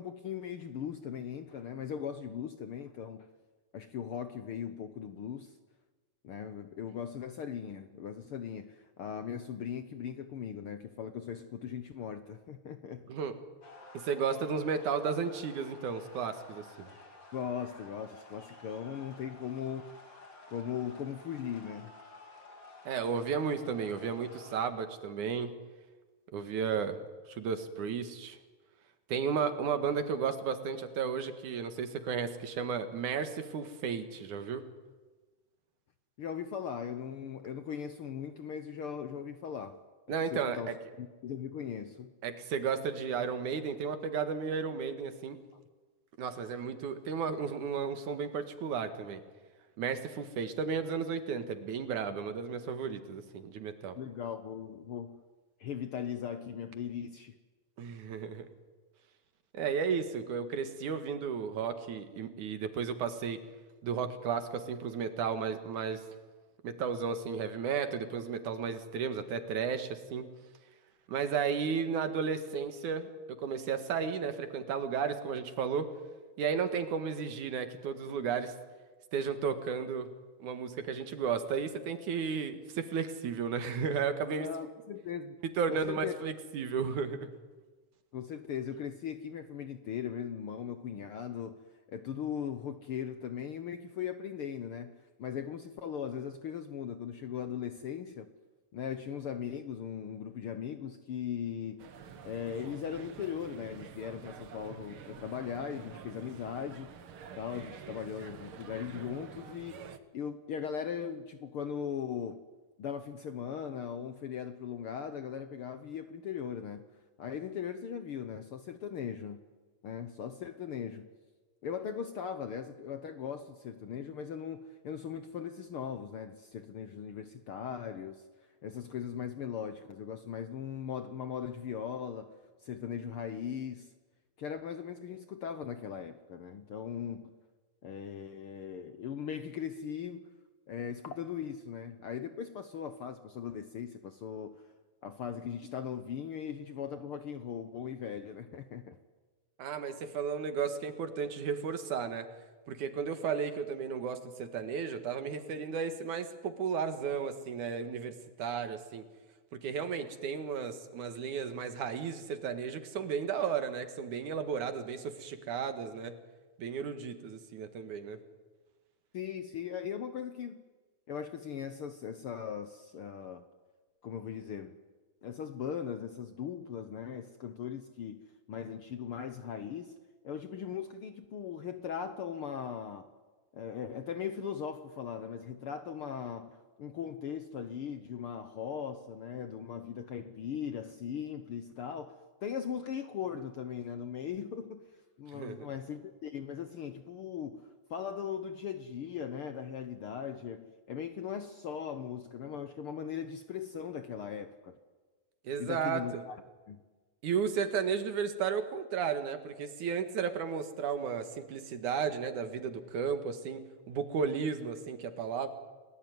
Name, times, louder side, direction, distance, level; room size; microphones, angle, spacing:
voice 1, 0.0-3.3 3.7-5.5 6.2-13.1 17.3-20.0 20.5-21.9 36.2-39.8 40.1-42.1 54.0-55.2 55.6-57.4 84.4-85.4 85.7-86.1 88.1-91.6 91.9-98.3 98.7-101.9 102.2-106.9 107.4-112.4 112.8-116.8 117.2-119.4 119.8-121.1 121.6-128.2 128.6-132.4 132.6-133.9 134.4-137.4 137.8-140.3 140.7-144.6 145.0-149.0 169.1-170.6 171.1-173.4 174.0-174.8 175.2-179.9 180.2-183.1 183.5-194.8 195.2-204.8 205.6-206.4 206.7-206.8, left 8 dB, 65° left, 1.5 m, -39 dB
sound 1, 13.6-24.6, left 3 dB, 35° left, 3.9 m, -53 dB
voice 2, 13.9-16.9 22.9-25.5 26.3-27.0 27.3-28.4 29.1-34.6 40.1-40.7 42.2-45.4 46.2-49.2 49.8-54.0 57.8-58.5 59.5-63.4 63.8-66.0 66.6-70.2 71.1-75.9 76.4-78.5 79.1-80.1 80.4-84.5 85.6-87.3 149.6-152.3 152.7-159.1 159.6-166.1 166.6-168.2 195.3-195.7 205.4-206.2 207.2-213.6 213.9-215.5, right 6 dB, 75° right, 3.2 m, -34 dB
sound 2, 101.8-110.0, right 7 dB, 55° right, 1.7 m, -48 dB
29.5 x 19.0 x 9.5 m
omnidirectional pair, 3.6 m